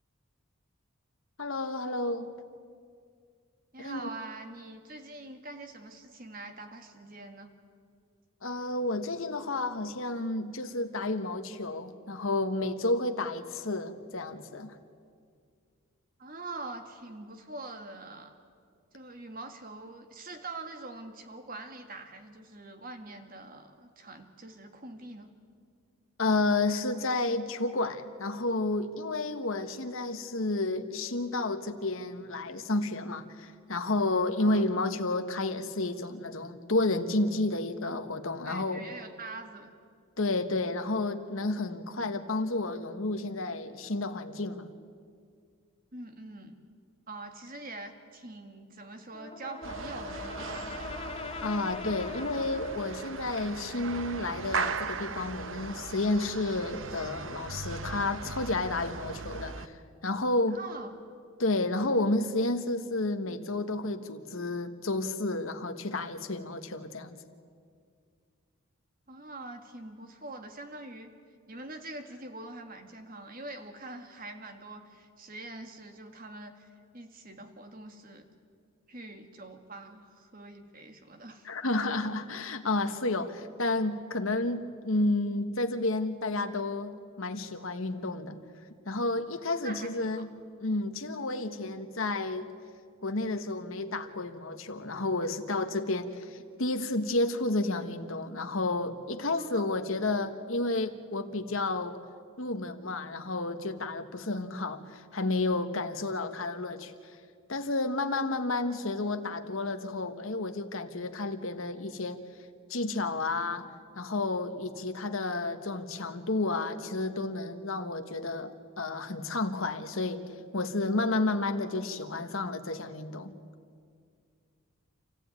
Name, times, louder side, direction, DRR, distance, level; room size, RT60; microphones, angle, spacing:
voice 1, 1.4-2.3 3.8-4.0 8.4-14.8 26.2-38.8 40.2-44.7 51.4-60.6 61.4-67.2 81.4-88.4 88.9-90.3 90.6-92.5 93.0-102.0 102.4-106.9 107.5-112.2 112.7-113.7 114.0-120.2 120.5-123.3, left 2 dB, 65° left, 7 dB, 1.4 m, -31 dB
voice 2, 3.7-7.5 16.2-18.3 18.9-25.3 34.4-34.6 38.5-39.7 45.9-46.6 47.1-51.1 60.5-60.9 69.1-71.1 71.5-78.3 78.9-82.0 89.6-90.3 99.4-99.7, right 2 dB, 40° right, 6 dB, 1.9 m, -44 dB
Brass instrument, 49.1-53.3, left 3 dB, 25° left, 0.8 m, -41 dB
sound 1, 49.6-59.7, right 4 dB, 60° right, 0.9 m, -38 dB
27.5 x 15.0 x 9.4 m, 2.2 s
head